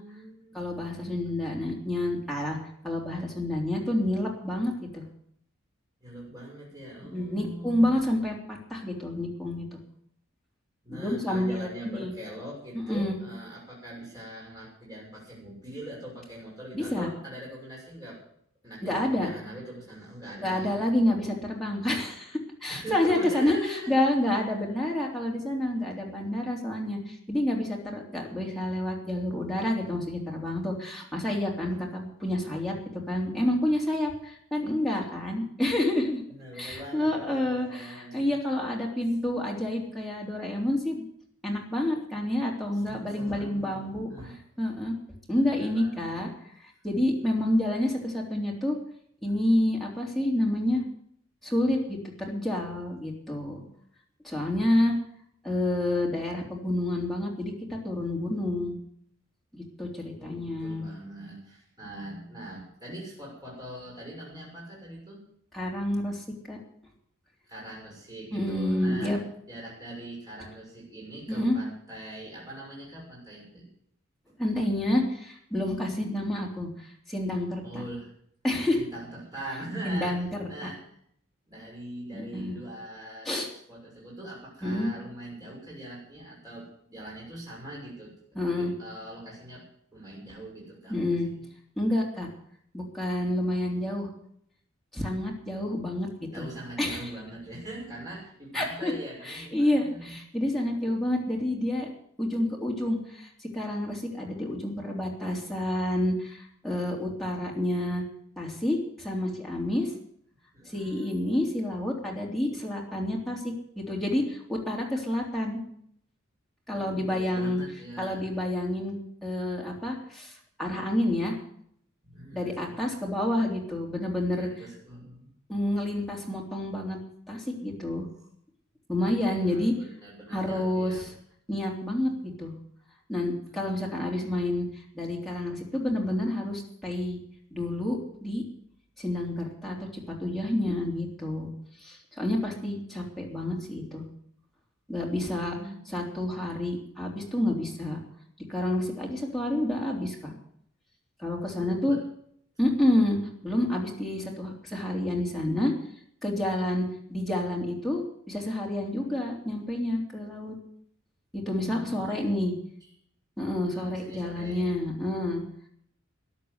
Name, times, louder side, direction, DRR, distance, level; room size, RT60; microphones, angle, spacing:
voice 1, 0.0-0.5 6.0-8.0 10.8-18.2 18.6-20.8 22.7-23.9 24.6-24.7 36.3-38.4 42.8-44.4 45.5-46.2 47.0-47.5 60.2-65.2 67.5-69.2 69.5-73.7 74.3-74.4 77.6-78.0 78.7-80.2 80.5-80.8 81.5-83.3 83.7-88.1 88.6-89.6 89.9-91.0 91.3-91.4 96.3-100.2 110.5-111.1 116.7-118.3 122.0-122.7 124.4-125.3 129.2-131.0 133.4-134.1 145.4-146.2 151.4-152.0 161.5-162.3 163.7-164.7, right 1 dB, 20° right, -5 dB, 6.9 m, -42 dB
voice 2, 0.5-2.6 2.8-5.0 7.1-9.8 10.9-12.1 12.9-13.1 16.7-17.1 18.8-19.3 20.4-36.2 36.5-41.0 41.4-44.1 44.6-44.9 45.3-46.3 46.8-48.8 49.2-50.8 51.4-53.6 54.2-54.9 55.4-58.8 59.5-60.8 65.5-66.6 68.3-69.2 71.3-71.6 74.4-77.8 78.4-78.8 79.8-80.7 82.1-82.6 83.2-83.5 84.6-84.9 88.3-88.7 90.9-91.3 91.8-92.3 92.7-94.1 94.9-96.1 96.4-96.5 96.8-97.1 98.5-98.9 99.2-101.9 102.2-108.0 108.4-109.9 110.7-115.6 116.7-117.6 118.0-118.9 119.2-121.4 122.3-124.5 125.5-127.0 127.3-128.1 128.9-129.7 130.3-131.1 131.5-132.5 133.1-137.2 137.5-138.4 139.0-141.5 141.8-144.0 144.9-145.5 145.9-148.0 148.5-150.3 151.2-152.0 152.6-155.7 156.2-158.0 158.3-160.6 161.3-162.5 163.4-165.4, left 1 dB, ahead, -3 dB, 3.3 m, -29 dB
14.0 x 10.5 x 8.1 m, 0.68 s
head